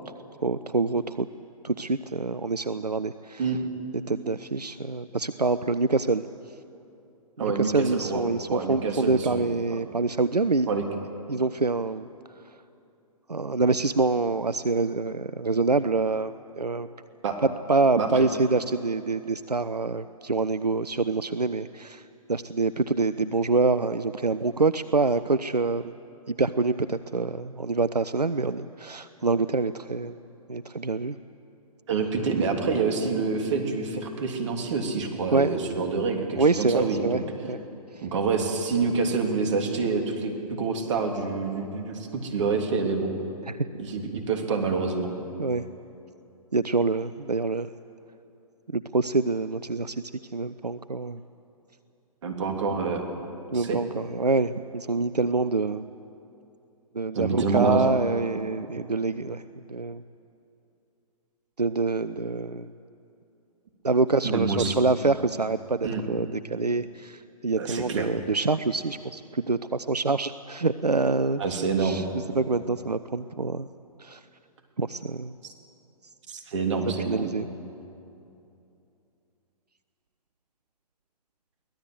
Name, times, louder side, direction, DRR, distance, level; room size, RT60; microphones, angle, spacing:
voice 1, 0.4-1.3 1.6-3.4 4.1-6.2 7.4-10.7 11.3-12.1 13.3-16.9 17.4-25.9 26.3-30.2 30.5-31.2 35.3-35.6 36.4-37.2 37.5-37.6 37.9-38.0 43.5-43.6 45.4-45.7 46.5-47.7 48.7-50.0 50.3-51.2 53.5-55.8 56.9-59.4 59.7-60.0 61.6-62.7 63.8-72.0 72.3-73.7 74.0-74.2 74.8-75.3 77.1-77.5, right 3 dB, 90° right, 13 dB, 0.5 m, -26 dB
voice 2, 7.4-9.5 10.7-10.8 17.2-17.4 18.0-18.3 31.9-37.2 38.0-43.1 43.8-45.1 52.2-53.0 53.5-53.8 57.1-57.9 63.9-64.8 65.8-66.0 67.6-68.1 71.4-72.1 75.4-75.5 76.3-77.2, right 4 dB, 50° right, 3 dB, 3.0 m, -27 dB
23.5 x 17.5 x 7.8 m, 2.8 s
figure-of-eight pair, 120°, 20 cm